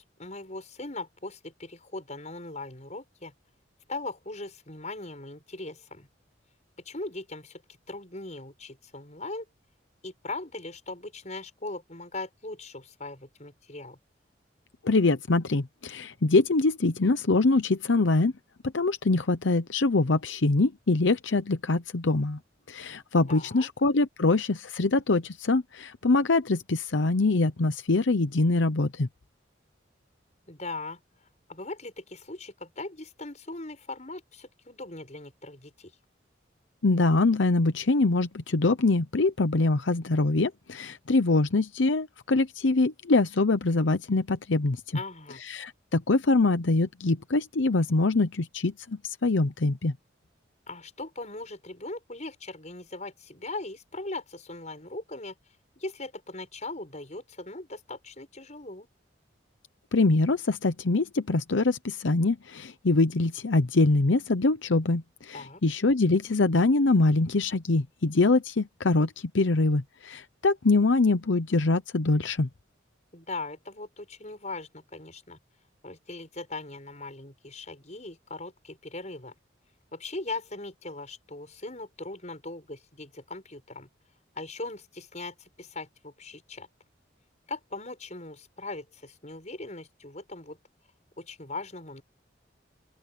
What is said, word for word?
У моего сына после перехода на онлайн-уроки стало хуже с вниманием и интересом. Почему детям все-таки труднее учиться онлайн? И правда ли, что обычная школа помогает лучше усваивать материал? Привет, смотри. Детям действительно сложно учиться онлайн, потому что не хватает живого общения и легче отвлекаться дома. В обычной Так, школе проще сосредоточиться, помогает расписание и атмосфера единой работы. да. А бывают ли такие случаи, когда дистанционный формат все-таки удобнее для некоторых детей? Да, онлайн-обучение может быть удобнее при проблемах о здоровье, тревожности в коллективе или особой образовательной потребности. Ага. Такой формат дает гибкость и возможность учиться в своем темпе. А что поможет ребенку легче организовать себя и справляться с онлайн-уроками, если это поначалу дается, ну, достаточно тяжело? К примеру, составьте вместе простое расписание и выделите отдельное место для учебы. Так. Еще делите задания на маленькие шаги и делайте короткие перерывы. Так внимание будет держаться дольше. Да, это вот очень важно, конечно, разделить задания на маленькие шаги и короткие перерывы. Вообще, я заметила, что сыну трудно долго сидеть за компьютером, а еще он стесняется писать в общий чат. Как помочь ему справиться с неуверенностью в этом вот очень важном он?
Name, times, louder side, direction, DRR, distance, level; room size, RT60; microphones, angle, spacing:
voice 1, 0.0-3.3 3.9-6.1 6.9-7.6 7.9-9.5 10.0-14.0 23.3-23.7 30.5-31.0 31.5-35.9 44.9-45.4 50.7-55.4 55.8-58.9 65.3-65.6 73.1-75.4 75.8-79.3 79.9-83.9 84.4-86.7 87.5-90.6 91.2-92.0, left 2 dB, 40° left, 7.3 m, -39 dB
voice 2, 14.8-18.3 18.7-22.4 22.7-29.1 36.8-44.8 45.5-49.9 59.9-72.5, left 3 dB, 80° left, 0.8 m, -24 dB
open air
head